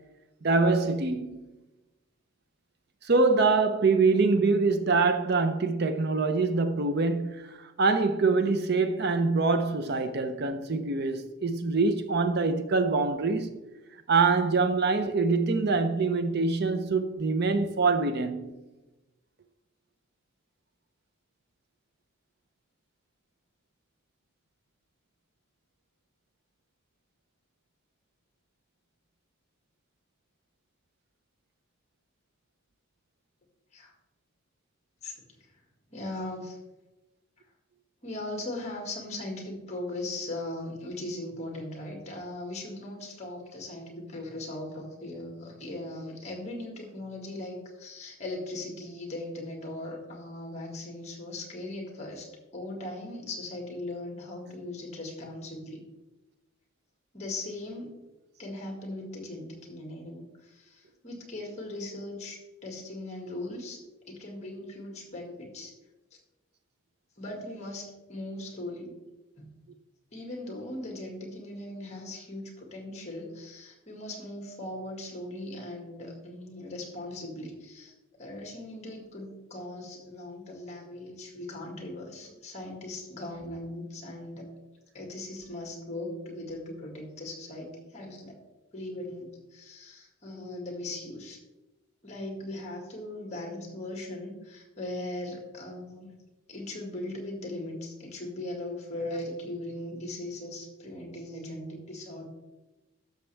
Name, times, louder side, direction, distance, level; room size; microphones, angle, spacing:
voice 1, 0.4-1.6 3.0-13.6 14.1-18.7, right 4 dB, 50° right, 0.6 m, -25 dB
voice 2, 35.9-36.6 38.0-52.3 52.5-55.8 57.1-57.9 58.4-63.8 64.1-65.7 67.2-69.0 69.4-69.5 70.1-84.5 84.9-88.4 88.7-91.4 92.0-96.1 96.5-102.3, left 1 dB, 30° left, 1.9 m, -39 dB
12.0 x 6.5 x 3.4 m
head